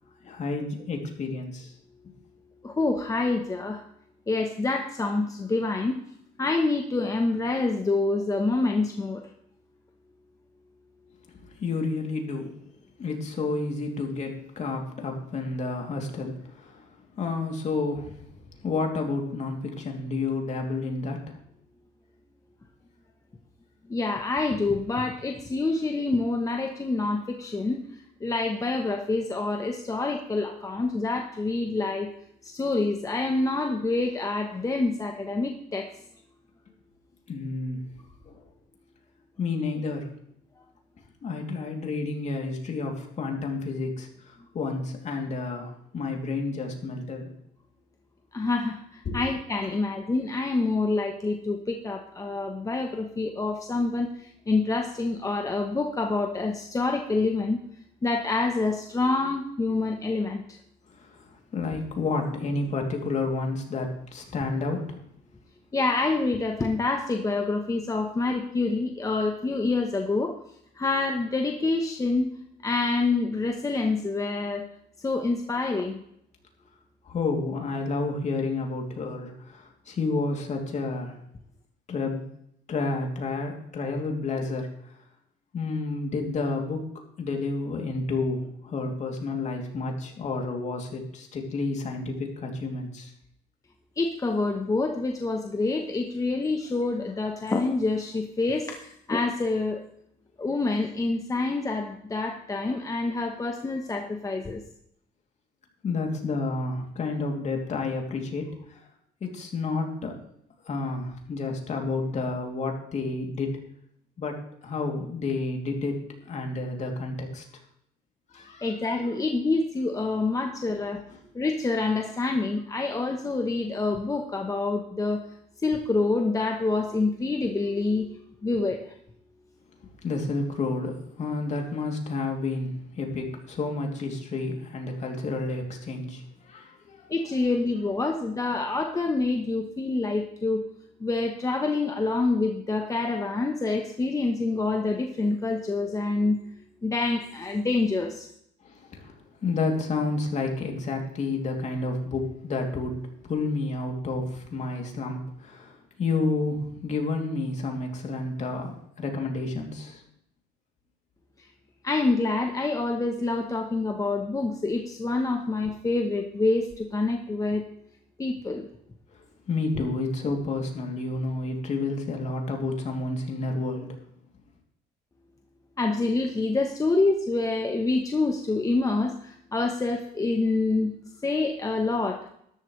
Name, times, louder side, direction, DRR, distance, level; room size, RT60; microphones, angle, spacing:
voice 1, 0.2-1.7 11.3-12.6 13.0-18.2 18.6-21.4 37.3-37.8 38.2-38.4 39.4-40.1 41.2-47.3 49.0-49.2 60.9-65.0 77.0-81.2 81.9-82.2 82.7-84.9 85.5-86.8 87.2-93.1 105.8-108.8 109.2-110.1 110.6-113.6 114.2-116.0 116.3-117.4 118.3-119.0 121.1-121.2 130.0-137.1 148.6-160.0 169.1-174.0, left 3 dB, 45° left, 2 dB, 3.0 m, -30 dB
voice 2, 2.6-3.8 4.3-6.0 6.4-9.2 23.9-32.1 32.4-35.9 48.3-57.6 58.0-60.6 65.7-70.4 70.7-72.3 72.6-74.6 75.0-76.0 94.0-99.8 100.4-104.6 118.6-121.0 121.3-125.2 125.6-128.9 137.1-140.6 141.0-146.4 146.8-148.3 161.4-161.5 161.8-167.7 168.2-168.7 175.8-180.9 181.2-182.2, left 3 dB, 20° left, 4 dB, 1.1 m, -27 dB
13.5 x 12.0 x 3.3 m, 0.72 s
cardioid pair, 110°, 17 cm